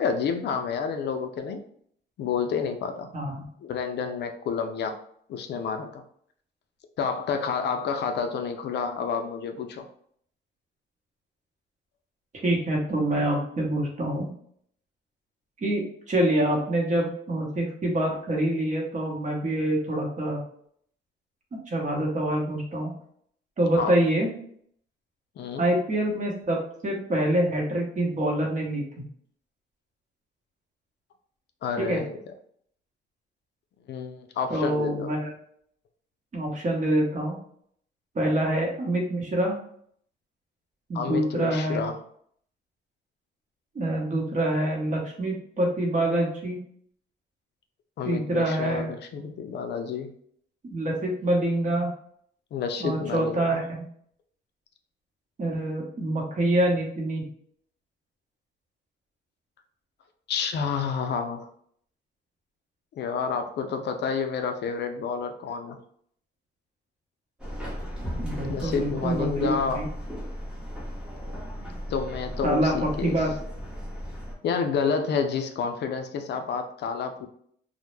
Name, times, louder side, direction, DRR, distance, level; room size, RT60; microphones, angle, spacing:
voice 1, 0.0-1.6 2.2-3.1 3.6-5.0 5.3-6.0 7.0-9.9 23.8-23.9 25.4-25.6 31.6-32.2 33.9-35.1 40.9-42.0 48.0-50.1 52.5-53.6 60.3-61.5 63.0-65.8 68.5-69.9 71.9-73.2 74.4-77.3, left 6 dB, 60° left, 6 dB, 0.4 m, -29 dB
voice 2, 12.4-14.3 15.6-20.4 21.7-22.9 23.6-24.3 25.6-29.1 31.8-32.0 34.5-35.3 36.3-37.4 38.1-39.5 40.9-41.9 43.7-46.6 48.0-48.9 50.6-51.9 52.8-53.9 55.4-57.2 68.2-69.9 72.4-73.3, right 1 dB, 40° right, -1 dB, 0.9 m, -26 dB
Subway metro underground, 67.4-74.4, equal, 5° right, 0.7 m, -36 dB
2.1 x 2.0 x 3.0 m, 0.64 s
cardioid pair, 90°, 20 cm